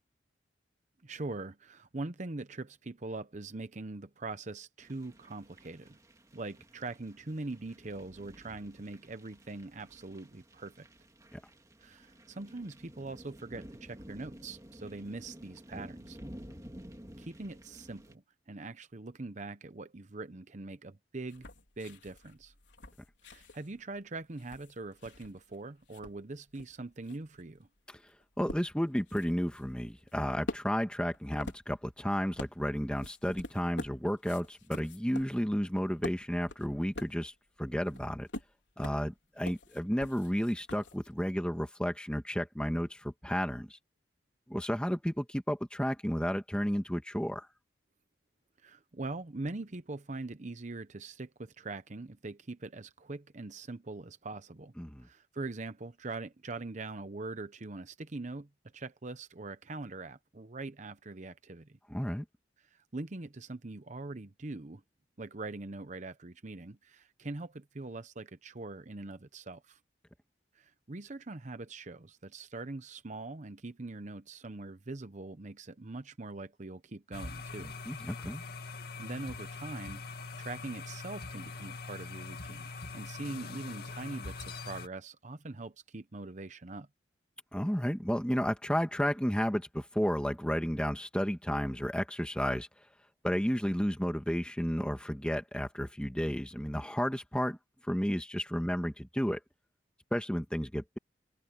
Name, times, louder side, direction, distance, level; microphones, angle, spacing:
voice 1, 1.0-6.0 6.3-10.8 11.8-16.2 17.2-21.5 21.8-22.5 23.3-27.7 48.6-54.7 55.0-61.8 62.7-64.8 65.2-69.8 70.5-77.8 79.0-86.9, right 2 dB, 40° right, 0.8 m, -42 dB
sound 1, 4.8-18.2, equal, 20° right, 2.0 m, -52 dB
sound 2, 21.3-25.6 25.8-41.2, left 1 dB, 90° left, 4.4 m, -46 dB
voice 2, 28.4-37.3 37.6-38.3 38.8-43.8 44.5-47.5 54.8-55.1 61.9-62.2 77.6-78.4 87.5-92.7 93.2-97.6 97.9-99.4 100.1-101.0, equal, 5° left, 1.7 m, -32 dB
sound 3, 77.1-84.9, left 3 dB, 60° left, 2.6 m, -43 dB
head